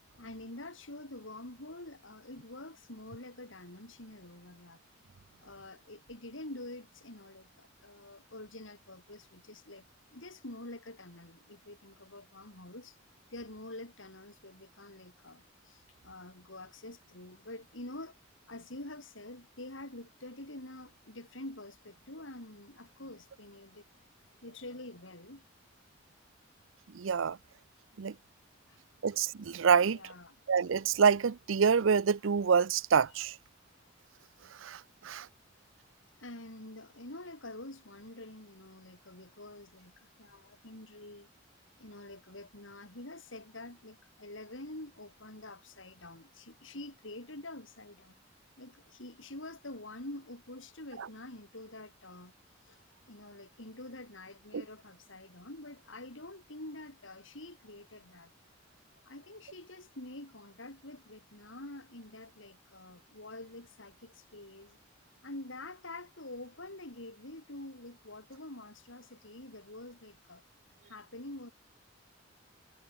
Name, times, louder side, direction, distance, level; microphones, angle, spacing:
voice 1, 0.2-4.8 5.4-13.0 13.3-18.2 18.5-23.8 24.4-25.4 28.7-28.8 29.8-30.4 36.2-41.3 41.8-48.2 48.6-52.3 52.7-52.8 53.1-58.3 59.1-64.8 65.2-70.4 70.9-71.5, left 2 dB, 80° left, 5.4 m, -47 dB
voice 2, 26.9-27.4 28.0-28.1 29.0-30.0 30.5-33.4 34.6-35.3 54.5-54.6, right 6 dB, 85° right, 0.5 m, -27 dB
head